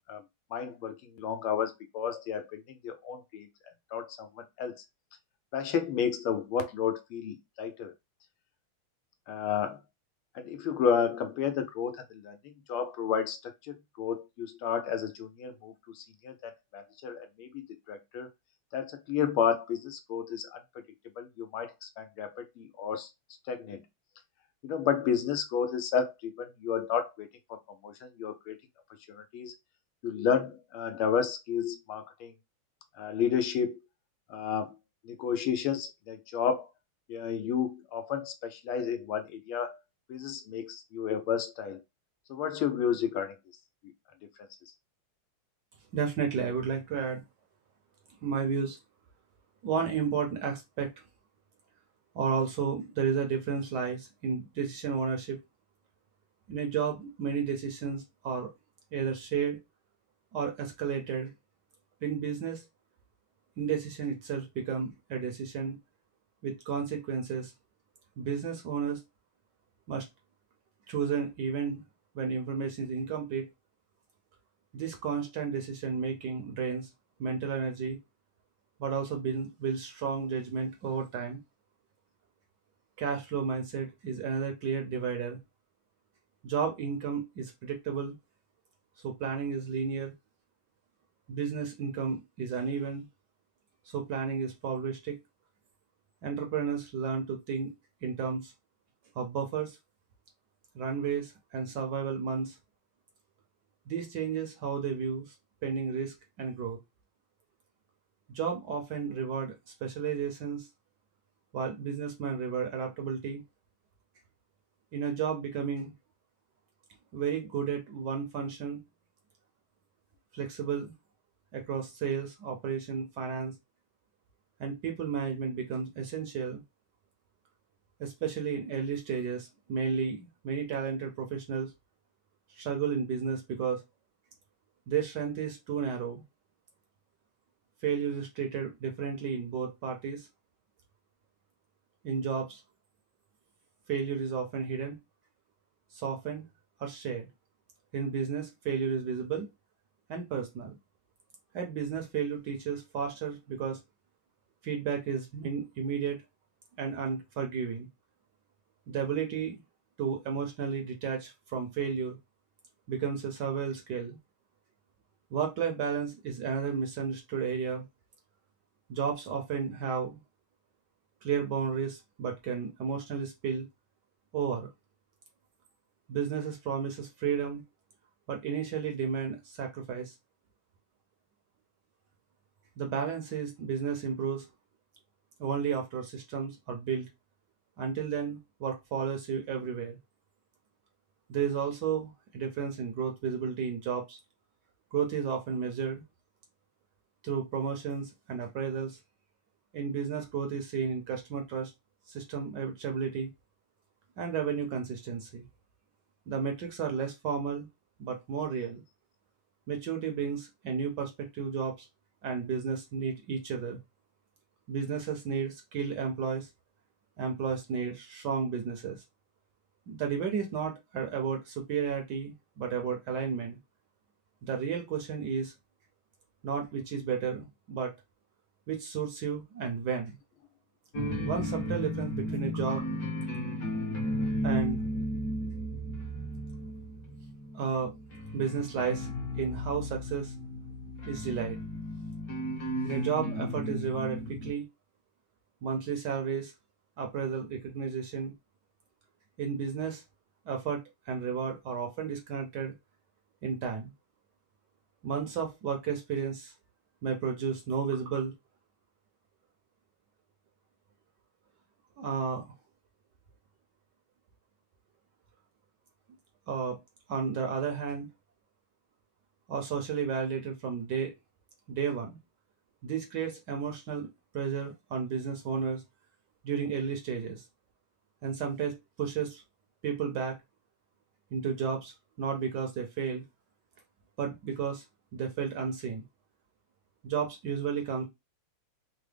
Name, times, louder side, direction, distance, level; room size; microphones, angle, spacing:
voice 1, 0.5-3.5 3.9-4.8 5.5-7.9 9.3-9.8 10.3-18.3 18.7-20.8 21.2-23.1 23.5-23.8 24.6-28.6 29.1-29.5 30.0-32.3 33.0-33.8 34.3-34.8 35.0-36.7 37.1-39.8 40.1-41.8 42.3-43.4, left 7 dB, 90° left, 1.5 m, -32 dB
voice 2, 45.9-47.2 48.2-48.8 49.6-50.9 52.1-55.4 56.5-58.5 58.9-59.6 60.3-61.3 62.0-62.6 63.6-65.8 66.4-67.5 68.2-69.0 69.9-70.1 70.9-71.8 72.1-73.5 74.7-76.9 77.2-78.0 78.8-81.4 83.0-85.4 86.4-88.2 89.0-90.1 91.3-93.1 93.9-95.2 96.2-97.7 98.0-98.5 99.2-99.8 100.7-102.5 103.9-105.3 105.6-106.8 108.3-109.5 109.8-110.7 111.5-113.4 114.9-115.9 117.1-118.8 120.3-120.9 121.5-123.5 124.6-126.6 128.0-131.7 132.6-133.8 134.9-136.2 137.8-140.3 142.0-142.6 143.9-145.0 145.9-146.5 146.8-147.3 147.9-149.5 150.1-150.8 151.5-153.8 154.6-156.2 156.8-157.9 158.9-159.6 160.0-162.2 162.9-164.2 165.3-167.8 168.9-170.2 171.2-173.7 174.3-174.7 176.1-177.6 178.3-180.1 182.8-184.5 185.4-187.1 187.8-190.0 191.3-194.2 194.9-196.0 197.2-199.0 199.7-201.7 202.1-203.3 204.2-205.4 206.3-207.7 208.0-208.8 209.7-211.9 212.2-213.8 214.7-216.5 217.2-219.0 219.9-223.6 224.4-225.5 226.4-227.9 228.7-230.2 231.2-232.9 234.4-234.8 237.5-237.9 238.3-239.1 239.3-240.3 241.1-241.6 242.8-244.7 245.6-246.5 247.0-248.3 249.4-250.0 250.5-252.7 253.4-253.9 255.0-256.5 257.0-258.3 262.0-262.5 266.5-266.8 267.1-268.1 269.5-271.1 271.7-272.2 272.8-274.1 274.3-275.8 276.4-277.4 278.2-279.4 279.8-280.4 281.3-283.2 284.2-284.8 285.1-286.0 287.0-288.0, right 6 dB, 65° right, 1.1 m, -32 dB
sound 1, 230.9-244.5, equal, 45° left, 1.2 m, -34 dB
3.8 x 2.0 x 3.3 m
omnidirectional pair, 2.3 m